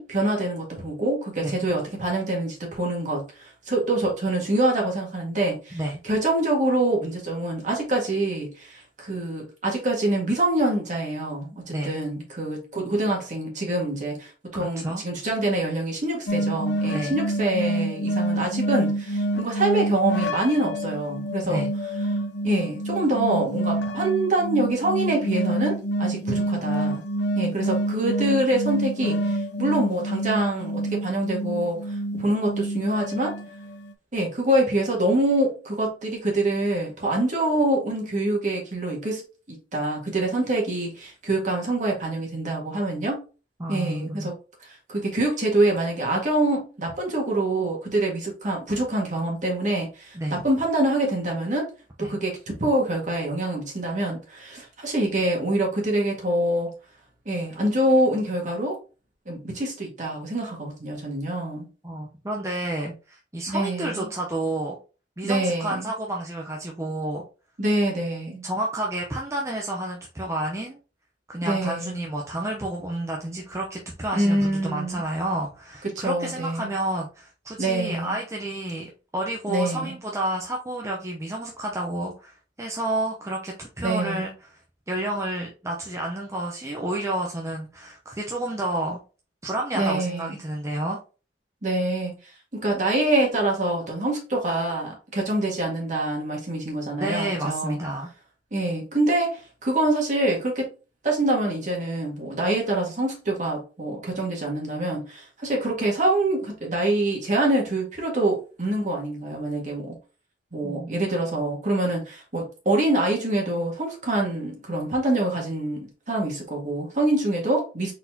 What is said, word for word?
변화되는 것도 보고 그게 네. 제도에 어떻게 반영되는지도 보는 것 또 저는 중요하다고 생각하는데 네. 결정적으로 문제점은 아직까지 그 아직까지는 미성년자예요. 어쨌든 네. 그 고, 고등학생 지금 이제 보통 그렇죠. 지금 주장되는 연령이 십육 세죠. 음, 예, 네. 십육 세 이상은 아직은 뭔가 삶의 경험이 많이는 없어요. 그래서 네. 예, 조금 더 뭔가 판단력이 성인에 비해서는 아직 부족하다. 예, 그래서 그들의 선택이 물론 뭐 당장 어떻게 반영되고 보는 것도 중요하지만 예, 그거에 비해서 너무 그것들이 그들을 더 안 좋은 교육의 길로 이끌 수 있다. 그들의 선택이 교육감 선거에 반영이 된다고 하면요. 아. 예, 그래서 그게 교육 제도에 만약에 악영, 나쁜 쪽으로 그들의 미숙한, 부족한 경험 때문에 네. 나쁜 판단을 하게 된다면은 또 그게 투표 결과에 영향을 미친다면 사실 이게 오히려 그들에게 더, 예, 안 좋은 결과로 미칠 수도 있다고 생각하거든요, 저는요. 어, 그런데 이 네. 성인들조차도 미정직한 네. 사고방식을 가지고 네, 네. 정확하게 판단을 해서 하는 투표가 아닌 그냥 네. 단순히 뭐 당을 보고 뽑는다든지 그렇게 투표하시는 음, 분들도 많잖아요. 그쵸, 그렇게 생각하면 네. 굳이 네. 아이들이 어리고 네. 성인보다 사고력이 미성숙하다고 해서 그렇게 투표를 네. 연령을 낮추지 않는 것이 오히려 저는 그게 조금 더 불합리하다고 네. 생각이 드는데요. 네. 그러니까 나이에 따라서 어떤 성숙도가 결정되지 않는다는 말씀이신 거잖아요. 네, 그죠? 맞습니다. 예. 근데 그건 사실 그렇게 따진다면 이제는 뭐 나이에 따라서 성숙도가 뭐 결정되지 않는다면 사실 그렇게 성 나이 제한을 둘 필요도 없는 거 아닌가요? 만약에 뭐, 뭐 예를 들어서 그러면은 뭐 어린 아이 중에도 성숙한 그런 판단력을 가진 사람이 있을 거고 성인 중에도 미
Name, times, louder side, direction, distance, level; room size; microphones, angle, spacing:
voice 1, 0.0-21.6 22.4-27.0 27.3-33.4 34.1-39.2 39.5-43.2 43.7-44.3 44.6-51.7 52.0-56.7 57.2-58.8 59.2-61.7 63.5-64.1 65.2-65.9 67.6-68.4 71.4-72.0 74.1-75.0 75.9-76.7 77.6-78.2 79.5-79.9 83.8-84.3 89.7-90.4 91.6-92.2 92.5-97.8 98.5-100.7 101.0-110.0 110.5-117.9, right 1 dB, 45° right, 1.7 m, -25 dB
voice 2, 14.5-15.0 16.9-17.2 21.5-21.7 43.6-44.3 50.1-50.4 52.0-52.2 61.8-64.8 65.2-67.2 68.4-70.8 71.3-84.3 84.9-89.0 89.4-91.0 97.0-98.1 110.6-111.0, right 1 dB, 15° right, 0.7 m, -30 dB
sound 1, 16.3-33.9, right 1 dB, 75° left, 0.5 m, -27 dB
4.1 x 4.1 x 2.7 m
head